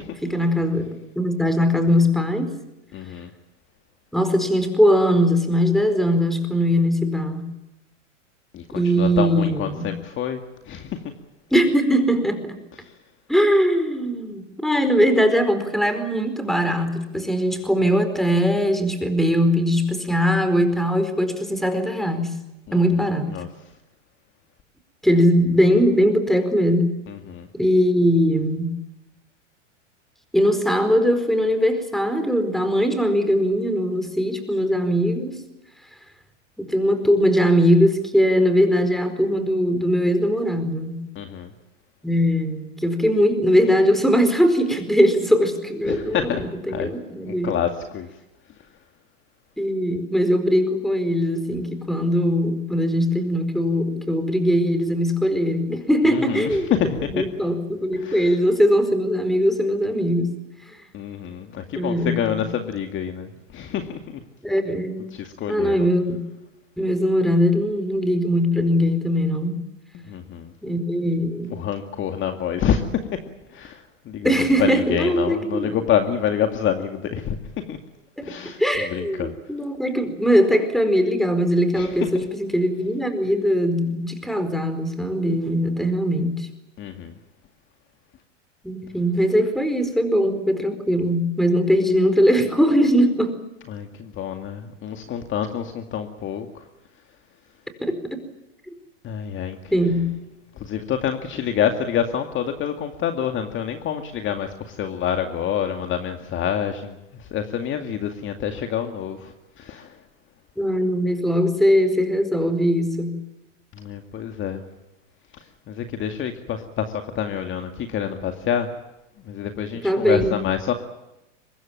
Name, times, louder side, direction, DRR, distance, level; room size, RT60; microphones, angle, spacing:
voice 1, 0.2-2.5 4.1-7.5 8.7-9.9 11.5-12.6 13.3-22.4 22.7-23.4 25.0-27.0 27.6-28.8 30.3-35.4 36.6-41.0 42.0-47.5 49.6-60.4 60.7-60.8 61.7-62.4 64.4-65.0 65.5-66.2 66.8-69.6 70.6-71.6 74.2-75.8 78.2-78.3 78.6-86.5 88.6-93.4 97.8-98.2 99.7-100.0 110.6-113.2 119.8-120.3, equal, ahead, 9 dB, 4.5 m, -20 dB
voice 2, 2.9-3.3 8.5-10.4 10.7-11.0 22.7-22.8 23.3-23.5 27.1-27.5 41.2-41.5 45.9-46.4 46.7-46.9 47.3-48.1 56.1-57.2 57.9-58.3 60.9-63.3 63.5-64.2 65.1-65.9 69.9-70.5 71.5-72.8 73.5-77.4 77.7-77.8 78.2-78.6 78.9-79.3 81.8-81.9 86.8-87.1 93.7-96.5 99.0-99.6 100.6-106.9 107.3-109.3 109.6-109.9 113.8-114.6 115.7-118.7 119.3-120.7, left 9 dB, 30° left, 6 dB, 2.2 m, -27 dB
24.5 x 20.5 x 9.0 m, 0.94 s
hypercardioid pair, 110°, 37 cm